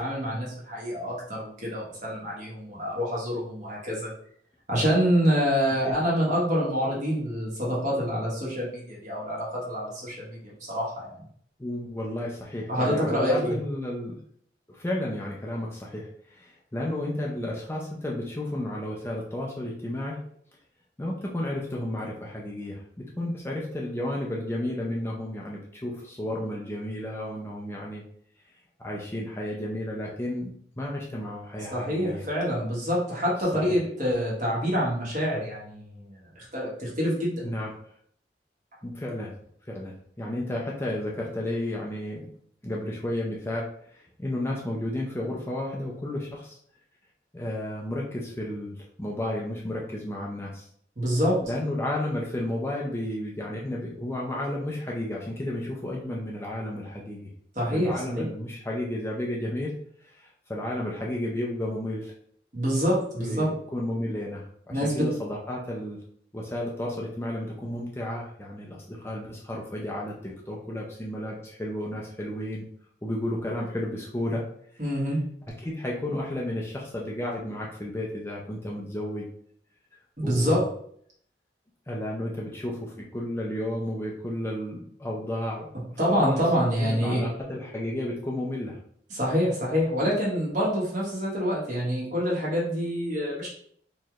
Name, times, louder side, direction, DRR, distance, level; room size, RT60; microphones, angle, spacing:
voice 1, 0.0-4.1 4.7-11.1 12.7-13.6 31.7-37.3 51.0-51.4 57.5-58.3 62.5-63.5 64.7-65.1 74.8-75.2 80.2-80.7 86.0-87.2 89.1-93.5, equal, 45° right, -5 dB, 1.4 m, -26 dB
voice 2, 11.6-14.2 14.7-20.2 21.0-28.0 28.8-30.5 30.8-32.2 33.4-33.8 37.4-37.7 38.8-39.3 39.6-42.3 42.6-46.6 47.3-50.7 51.5-57.3 57.7-59.7 60.0-62.1 63.2-66.0 66.3-72.7 73.0-74.4 75.6-79.3 80.2-80.6 81.9-85.7 86.2-86.4 86.8-88.8, left 1 dB, 15° left, -3 dB, 0.4 m, -32 dB
4.4 x 3.0 x 2.4 m, 0.63 s
head